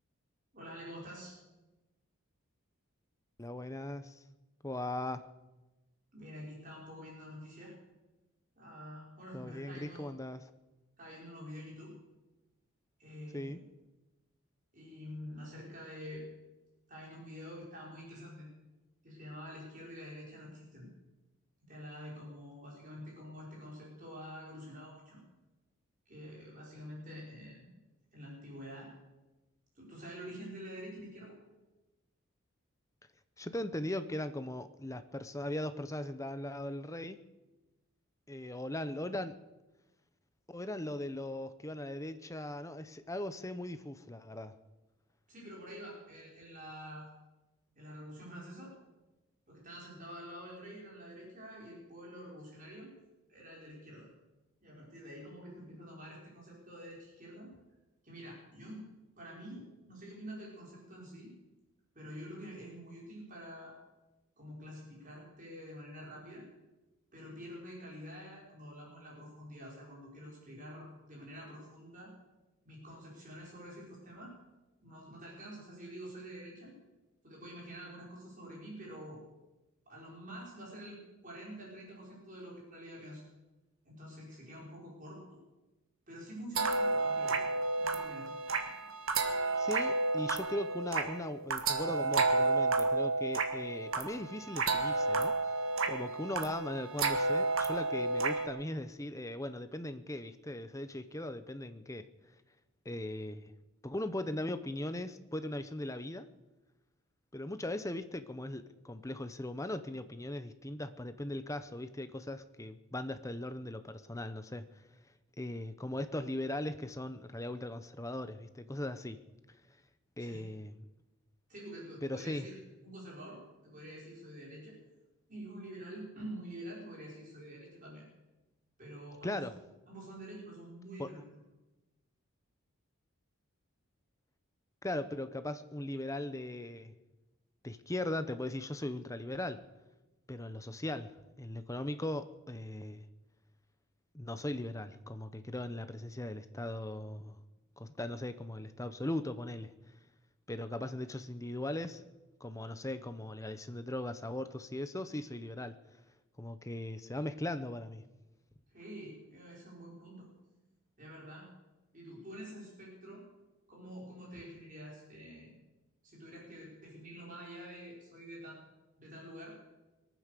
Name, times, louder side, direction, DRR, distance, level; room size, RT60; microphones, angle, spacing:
voice 1, 0.5-1.3 6.1-7.7 8.6-10.1 11.0-11.9 13.0-13.6 14.7-16.2 16.9-18.5 19.0-20.9 21.6-25.2 26.1-27.7 28.1-28.9 29.8-31.4 45.3-47.1 47.8-48.7 49.5-52.9 53.3-54.1 54.6-57.5 58.0-58.9 59.2-61.3 61.9-63.7 64.4-66.5 67.1-72.1 72.6-74.3 74.8-76.8 77.2-79.2 79.9-83.3 83.8-85.4 86.1-87.4 87.8-88.3 120.2-120.4 121.5-124.8 125.3-128.1 128.8-129.4 129.9-131.3 158.7-160.3 161.0-161.5 161.9-163.3 163.7-165.5 166.0-168.6 169.0-169.6, equal, 35° right, -4 dB, 5.4 m, -47 dB
voice 2, 3.4-4.2 4.6-5.3 9.3-10.4 13.3-13.6 33.4-37.2 38.3-39.4 40.5-44.5 89.6-102.0 102.8-103.5 103.8-106.3 107.3-114.7 115.4-119.2 120.2-120.7 122.0-122.5 129.2-129.5 131.0-131.1 134.8-136.9 137.6-139.6 140.3-143.1 144.1-147.4 147.8-149.7 150.5-152.0 152.4-155.8 156.4-158.0, left 1 dB, 15° left, 11 dB, 0.7 m, -39 dB
sound 1, 86.6-98.5, right 3 dB, 65° right, 1.8 m, -31 dB
22.5 x 9.3 x 6.8 m, 1.1 s
head